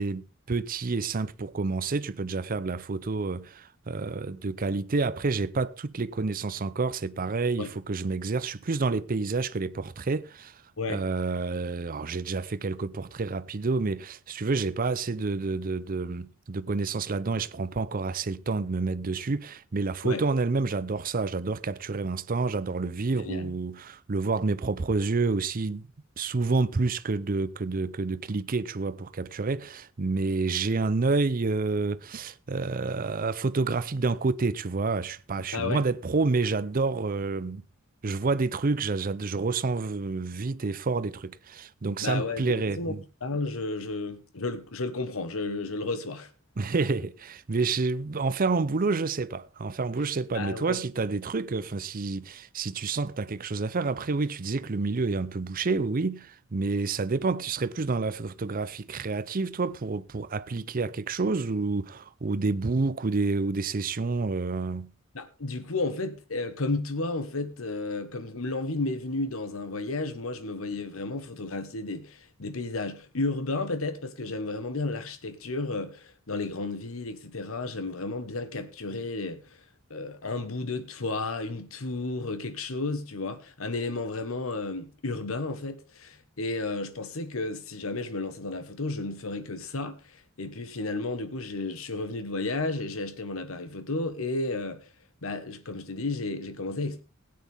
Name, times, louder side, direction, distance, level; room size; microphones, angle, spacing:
voice 1, 0.0-10.6 10.9-25.9 26.2-37.6 38.0-43.0 46.6-64.9, right 3 dB, 45° right, 0.6 m, -29 dB
voice 2, 23.1-23.5 35.5-35.8 42.0-42.9 43.2-46.3 50.3-50.8 65.1-79.6 79.9-94.9 95.2-97.0, left 3 dB, 80° left, 1.3 m, -32 dB
17.0 x 9.4 x 3.5 m
head